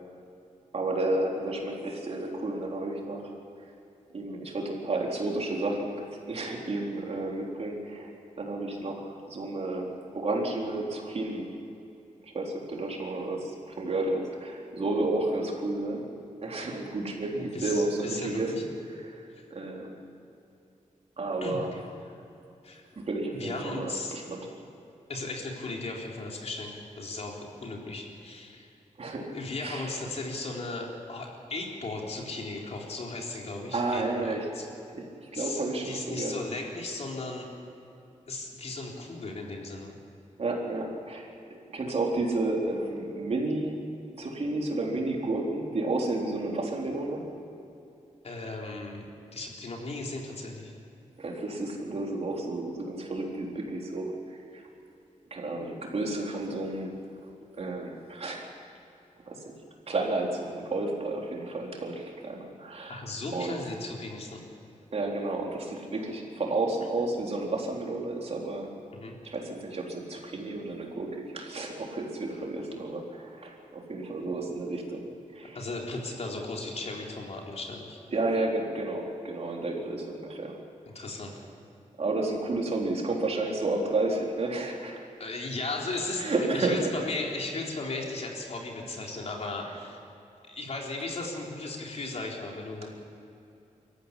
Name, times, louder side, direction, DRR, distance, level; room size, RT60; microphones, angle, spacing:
voice 1, 0.7-3.3 3.6-3.7 4.1-11.5 12.2-16.1 16.4-20.0 21.2-21.7 23.0-24.5 29.0-29.3 29.6-29.9 33.7-34.5 34.9-36.4 40.4-41.3 41.7-43.8 44.2-47.2 51.2-54.6 55.3-56.9 57.6-58.4 59.3-59.6 59.9-63.0 63.3-63.6 64.9-68.7 69.2-75.1 75.3-75.6 78.1-80.6 82.0-85.0 86.2-87.1, right 2 dB, 55° right, -1 dB, 3.9 m, -31 dB
voice 2, 17.3-18.5 19.3-19.4 21.4-21.8 22.6-22.8 23.3-24.2 25.1-28.7 29.3-34.6 35.3-37.5 38.3-40.0 48.2-50.7 62.9-64.4 68.9-69.1 75.5-78.0 80.9-81.3 85.2-90.0 90.5-92.9, left 2 dB, 55° left, -1 dB, 4.0 m, -36 dB
23.5 x 14.5 x 10.0 m, 2.8 s
wide cardioid pair, 105°, 13 cm